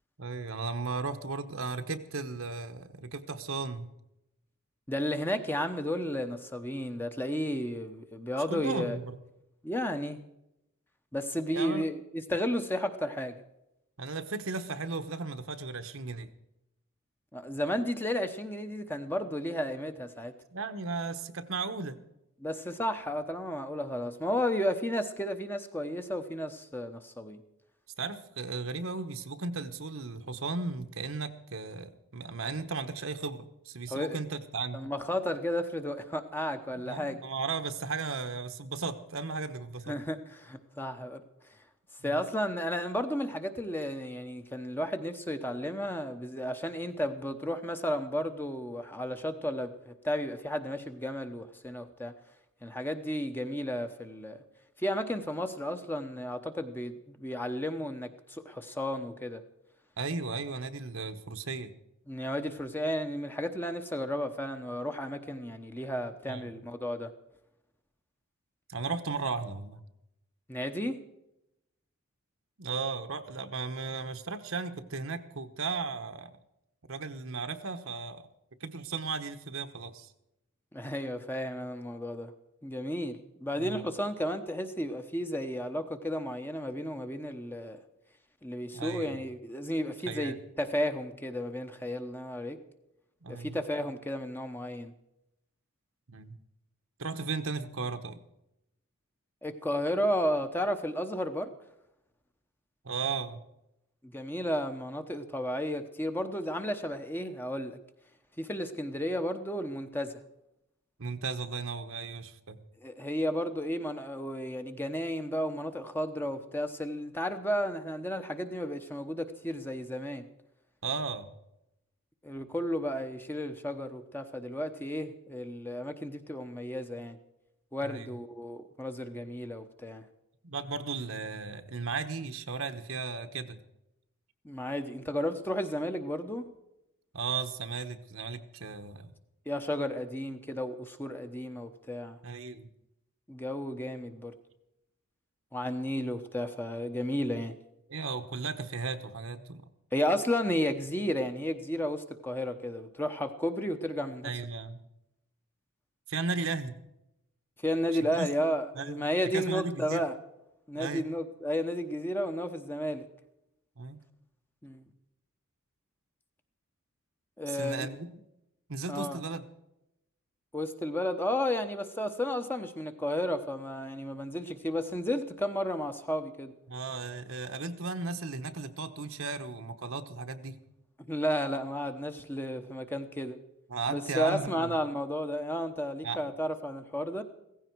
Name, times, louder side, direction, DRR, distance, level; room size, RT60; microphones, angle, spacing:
voice 1, 0.2-3.9 8.5-9.2 11.5-11.9 14.0-16.3 20.5-22.0 28.0-34.8 36.8-39.9 42.0-42.2 60.0-61.7 66.3-66.6 68.7-69.8 72.6-76.3 76.9-78.3 78.6-80.1 83.6-83.8 88.7-89.2 90.1-90.4 93.2-93.6 96.1-96.4 97.0-98.2 102.8-103.4 111.0-112.6 120.8-121.3 127.8-128.2 130.4-133.6 137.1-139.1 142.2-142.7 147.9-149.7 154.2-154.8 156.1-156.7 158.0-158.3 158.7-160.0 160.8-161.0 163.8-164.0 167.5-168.1 168.7-169.4 176.7-180.6 183.7-184.8 186.0-186.2, right 4 dB, 65° right, 8 dB, 1.1 m, -35 dB
voice 2, 4.9-9.0 9.6-10.2 11.1-13.3 17.3-20.3 22.4-27.4 33.9-34.2 34.7-37.2 39.9-41.2 42.0-52.1 52.6-54.4 54.8-59.4 62.1-67.1 70.5-71.0 80.7-82.3 82.6-87.8 88.4-92.6 93.3-94.9 99.4-101.5 104.0-107.8 108.4-110.1 112.8-120.3 122.2-127.2 127.7-130.0 134.4-136.5 139.5-142.2 143.3-144.3 145.5-147.5 149.9-154.3 157.6-160.1 160.7-163.0 164.6-164.8 167.4-167.9 168.9-169.2 170.5-176.5 181.1-183.4 183.9-187.2, equal, 10° left, 7 dB, 0.9 m, -33 dB
16.5 x 15.0 x 4.6 m, 0.85 s
head